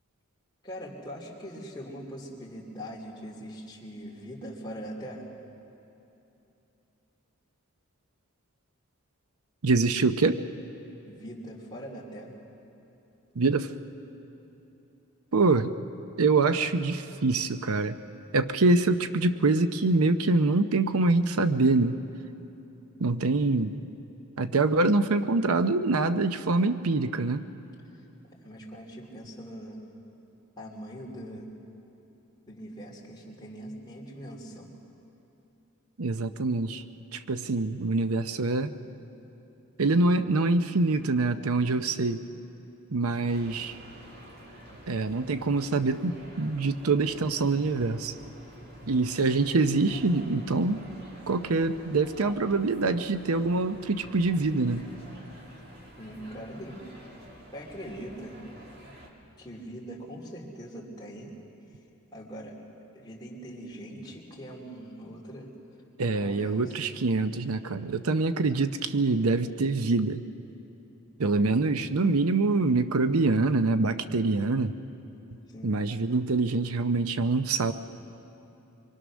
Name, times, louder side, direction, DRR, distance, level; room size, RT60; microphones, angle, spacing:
voice 1, 0.6-5.3 11.0-12.4 28.4-29.8 30.6-31.5 32.5-34.8 56.0-56.8 57.5-58.4 59.4-61.3 62.1-62.6 62.9-65.5 66.2-66.8 75.5-75.8, equal, 20° left, -3 dB, 3.0 m, -42 dB
voice 2, 9.6-10.4 13.4-13.7 15.3-15.7 16.2-18.0 18.3-22.0 23.0-23.9 24.4-27.4 36.0-36.8 37.1-38.7 39.8-42.2 42.9-43.7 44.9-48.1 48.9-50.8 51.3-54.8 66.0-70.2 71.2-74.7 75.6-77.7, right 3 dB, 80° right, 10 dB, 0.7 m, -25 dB
sound 1, 43.3-59.1, equal, 45° right, 2.5 m, -49 dB
25.0 x 24.0 x 6.3 m, 3.0 s
head